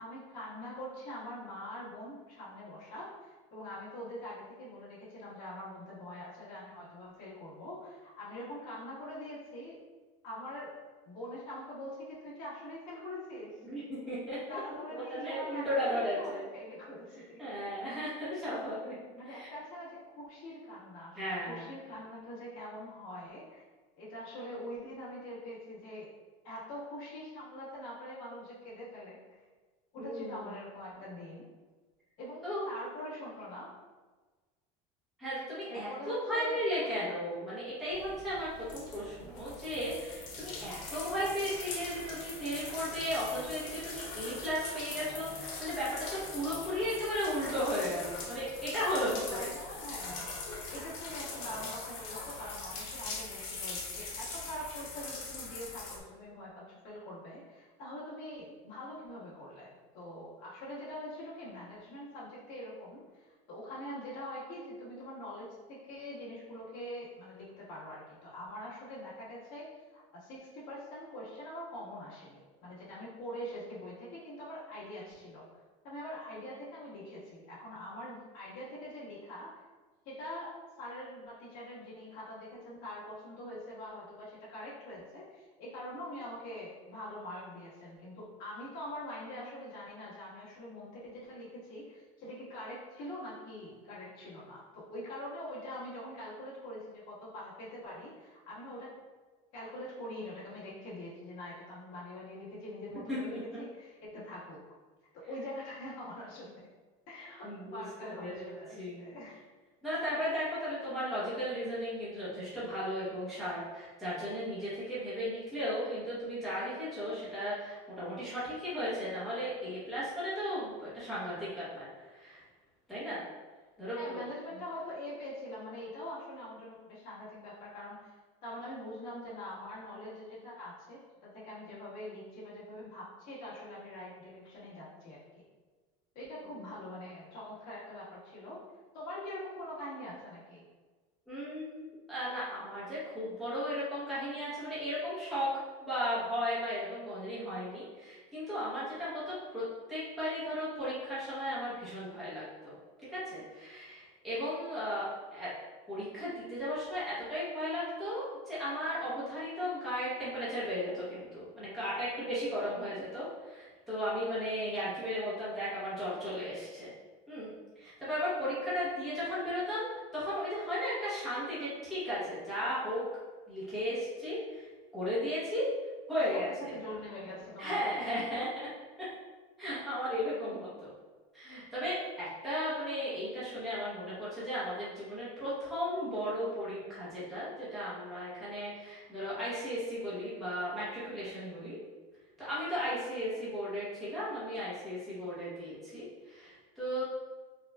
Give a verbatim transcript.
আমি কান্না করছে আমার মা আর বোন সামনে বসা, এবং আমি তো ওদেরকে আগে থেকে বলে রেখেছিলাম যে আমার মধ্যে ভয় আছে যে আমি হয়তোবা ফেল করব। আমি যখন কান্না করে দিয়েছি, আমার বোন এসে আমাকে বলছে কি, তুই কি আসলেই ফেল করেছিস? তারা মনে নিয়েছে মাথাটাই আমাকে এত উল্টোটা বলেছে ধরেছে। আমি ফেলই করেছি। হ্যাঁ, স্বাভাবিক। মানে একটা আছে না যে খুশির কান্না, আসলে হ্যাঁ, খুশির কান্নাটা যে কেমন হয়, এটা আসলে ওই দিন আমি টের পেয়েছি যে এত খুশি সামলাতে না পারে মানুষ যে কেঁদে ফেলে। ওটা ছিল হুম। আমার এরকম একটা দিন। এবং তো তারপরে শোনো না, হ্যাঁ, তো তুমি এত এরপরে হচ্ছে, ভয় পেলে কেন? মানে এটাই হচ্ছে আমার প্রথম প্রশ্ন, যে তুমি এত ভয় পেয়েছিলে যে তুমি ফেল করবে, অথচ এদিকে তুমি এ প্লাস পেয়ে গেছো। মানে ব্যাপারটা তো পুরোপুরি একেবারে উল্টো হয়ে গেল, মানে এটা হলো কি করে? হ্যাঁ, এটা তুমি একটা দারুণ কথা বলেছো, কারণ অনেকে আগে বলছিল যে এত খারাপ পরীক্ষা যদি তুমি দিয়ে থাকো যে তুমি ভয় পাচ্ছ ফেল করবে, তাহলে তুমি ভালো কিভাবে করলে? তো আসলে যেটা হয়েছিল কি, ম্যানেজমেন্ট সাবজেক্টে এরকম। তো ওখানে যেটা হয় কি, যে তুমি তোমার নলেজ থেকে জিনিসগুলোকে মানে লিখতে পারো আর কি। তো আমার আসলে দেখা গেছে সিক্সটি পার্সেন্ট কোয়েশ্চেন আমার কমন আসেনি, মানে যেটা আমি পড়ে এসেছি বই থেকে, কিন্তু আমার আইডিয়া ছিল। তো আমি আমার আইডিয়া থেকে আমি লিখেছি। এখন আমার আইডিয়া থেকে যে লেখা, সেটা স্যারের বা টিচারের যিনি খাতা দেখেছেন তার পছন্দ হয়েছে, বা হয়তো বা সেটা কারেক্ট হয়েছে, এই কারণে উনি আমাকে ভালো মার্ক দিয়েছেন। কিন্তু আমি তো আমার মাইন্ডে আসলে জানি না যে আমি আসলে মন থেকে যেটা লিখেছি সেটা কি কারেক্ট ছিল নাকি কারেক্ট ছিল না। তো ওই কারণে ওইটা আমি যখন ক্যালকুলেট করেছি যে কত পা- পেতে পারি, আমি না ওটা ক্যালকুলেট করিনি, ওটাকে আমি রেখে দিয়েছি যে না, এটা তো আমি বানিয়ে বানিয়ে লিখেছি, নিজের মতো করে লিখেছি, এটা থাকুক। তো ওই জায়গাটায় আমার আসলে আমি বুঝতে মার্কটা ভালো চলে পেরেছি। আসছে। না, তারপরে দেখো, তাহলে তোমার লজিক্যাল রিজনিং কিন্তু যথেষ্ট ভালো এবং শার্প, যার জন্য নিজে থেকে ভেবে লিখলেও কিন্তু তুমি যা লিখেছো সেটা মোটামুটি সঠিকই হয়েছে। না হলে এ প্লাস মানে তো একটা সাংঘাতিক ব্যাপার, তাই না? ধরো হ্যাঁ, ব- ম্যানেজমেন্টটা হয়তো এ পেয়েছিলাম, মানে এটাও আসলে আমার জন্য বেশ সাংঘাতিক ব্যাপার, কারণ তার মানে আমি বুঝলাম যে না, আমার নলেজ যেটা আছে সেটা থেকে আমি যেভাবে লিখছি বা যেভাবে ভাবছি, এটা আসলে আমি রাইট ডিরেকশনেই যাচ্ছি আর কি। তো এটা খুব ভালো, মানে চমৎকার একটা ব্যাপার ছিল। তোমার কি এরকম কোনো কাহিনী আছে নাকি? উম আহ, না, আমার যে খুব বড় এরকম কাহিনী আছে মানে এরকম শখ বা ভয় বা এরকম কোনোদিনই হয়নি। কিন্তু আমার যেটা হতো, প্রত্যেকবারই ধরো পরীক্ষার সময় আমার ভীষণ ভয় লাগতো। ঠিক আছে? এবং আহ, এ- পরীক্ষা দিতে যাওয়ার সময় এতটাই ভয় লাগতো যে আমার অবধারিত গায়ের টেম্পারেচার বেড়ে যেত, কিন্তু মানে গাটা একটু বেশি গরম হয়ে যেত। তো আমি মানে ইয়ার্কি মেরে বলতাম, দেখ আমার জ্বর চলে এসছে। হুম। তারপর আবার পরীক্ষাটা দিয়ে যখন বেরোতাম, তখন ওই যে হয় না একটা শান্তি, যে ঠিক আছে যা হোক, লিখে এসেছি, করে দিয়েছি, হয়ে চোখের গেছে। সাথে জল নেমে গেছে তোমার হ্যাঁ, আর কি। হ্যাঁ, হ্যাঁ, আমার এরকম হতো। তবে একটা মানে এইটা শুনে আমার মনে পড়ছে যে আমাদের জীবনের প্রথম বড় পরীক্ষা, যেটা যেটা আমরা এখানে ধরো আইসিএসসি বলি বা ম্যাট্রিকুলেশন বলি। তো আমি তো আইসিএসসি বোর্ডের ছিলাম, আমি আইসিএসসি বোর্ডে দিয়েছি। তো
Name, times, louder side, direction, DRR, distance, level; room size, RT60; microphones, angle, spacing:
voice 1, 0.0-9.9 10.2-13.6 14.3-17.4 18.3-18.4 19.1-23.6 24.0-26.1 26.4-29.4 29.9-31.5 32.2-33.8 35.7-37.2 49.3-50.3 50.7-75.5 75.8-79.5 80.0-99.0 99.5-104.6 105.1-106.6 107.1-109.4 123.9-128.2 128.4-135.4 136.1-138.6 138.9-140.6 176.2-176.4 176.7-177.8, left 1 dB, 50° left, -8 dB, 1.3 m, -44 dB
voice 2, 13.6-16.5 17.4-19.0 19.3-19.5 21.2-21.7 30.0-30.5 32.4-32.6 35.2-49.5 103.1-103.6 107.4-109.0 109.8-122.4 122.9-123.2 123.8-124.2 141.3-145.5 145.8-152.7 153.1-155.1 155.3-155.5 155.9-166.9 167.3-169.9 170.1-173.0 173.5-174.7 174.9-175.7 176.1-176.7 177.6-178.7 179.0-179.1 179.6-180.9 181.3-191.8 192.4-197.0, equal, ahead, -12 dB, 0.8 m, -35 dB
sound 1, 37.9-56.0, left 3 dB, 90° left, 0.9 m, -42 dB
4.1 x 2.3 x 2.2 m, 1.3 s
cardioid pair, 175°, 17 cm